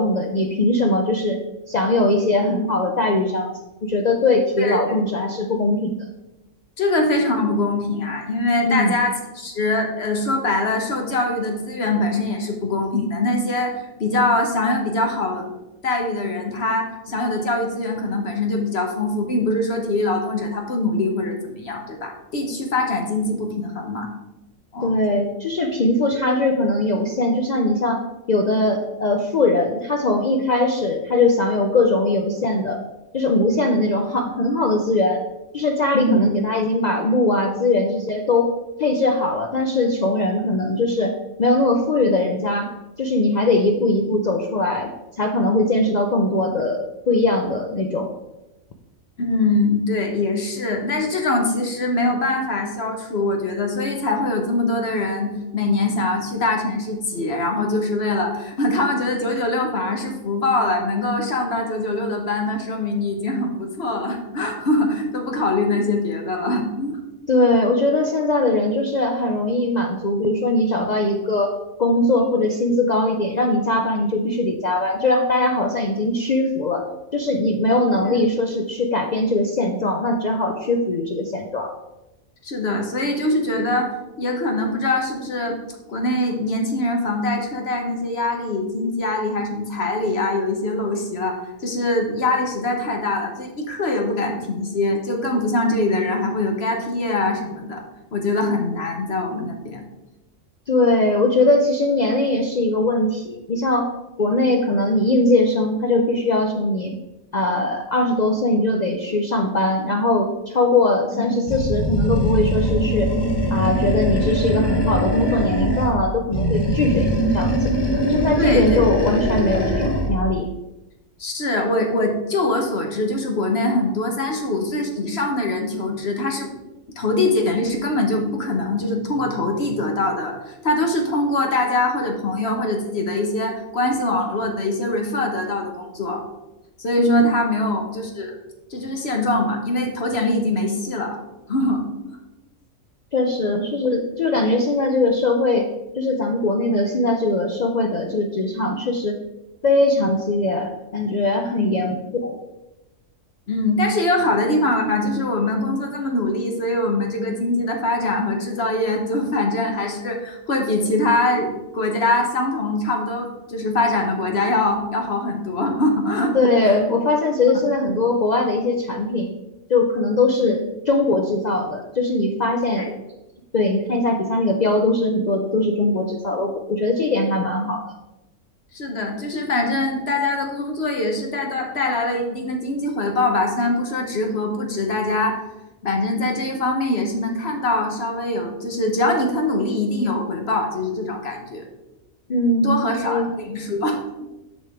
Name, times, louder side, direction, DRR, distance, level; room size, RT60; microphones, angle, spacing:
voice 1, 0.0-1.4 1.7-3.5 3.8-6.1 8.7-9.0 24.8-28.0 28.3-32.8 33.1-35.2 35.5-38.5 38.8-41.1 41.4-42.7 43.0-44.9 45.2-48.1 67.3-71.5 71.8-76.8 77.1-81.7 100.7-103.9 104.2-106.9 107.3-113.1 113.5-117.7 118.0-120.5 137.0-137.2 143.1-145.7 145.9-149.2 149.6-151.9 152.2-152.4 166.3-169.3 169.7-172.9 173.5-177.8 192.3-193.2, left 2 dB, 70° left, 3 dB, 0.4 m, -20 dB
voice 2, 6.8-15.4 15.8-24.1 24.7-24.9 35.9-36.2 49.2-67.0 78.0-78.2 82.4-83.9 84.2-85.6 85.9-97.8 98.1-99.8 111.2-111.3 118.4-118.8 121.2-126.5 127.0-136.2 136.8-138.3 138.7-141.2 141.5-142.2 151.6-151.7 153.5-166.3 170.4-170.5 172.8-172.9 178.7-185.4 185.8-191.6 192.6-194.3, left 2 dB, 50° left, 2 dB, 1.1 m, -23 dB
Animal, 111.5-116.0 116.3-120.2, equal, 20° left, 0.8 m, -21 dB
6.2 x 6.2 x 3.4 m, 0.98 s
omnidirectional pair, 1.4 m